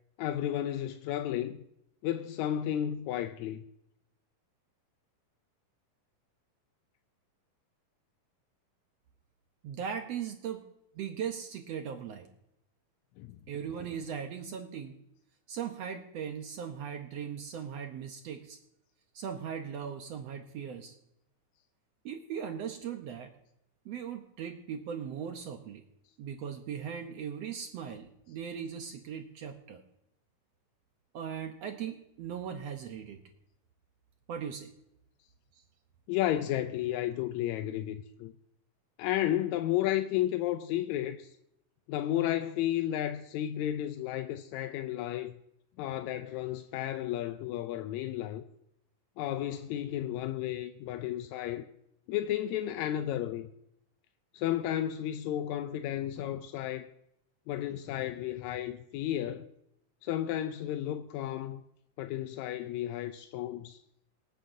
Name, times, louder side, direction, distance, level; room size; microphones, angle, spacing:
voice 1, 0.2-1.6 2.0-3.6 13.2-13.4 36.1-38.3 39.0-41.3 41.9-45.4 45.8-48.4 49.2-51.7 52.1-53.5 54.3-56.9 57.5-59.5 60.0-61.6 62.0-63.8, left 12 dB, 80° left, 1.7 m, -33 dB
voice 2, 9.6-10.7 10.9-12.3 13.5-14.9 15.5-18.6 19.1-20.9 22.0-23.3 23.8-25.8 26.2-29.8 31.1-33.2 34.3-34.7 35.5-35.6, right 8 dB, 70° right, 1.7 m, -39 dB
25.0 x 9.3 x 2.7 m
omnidirectional pair, 3.7 m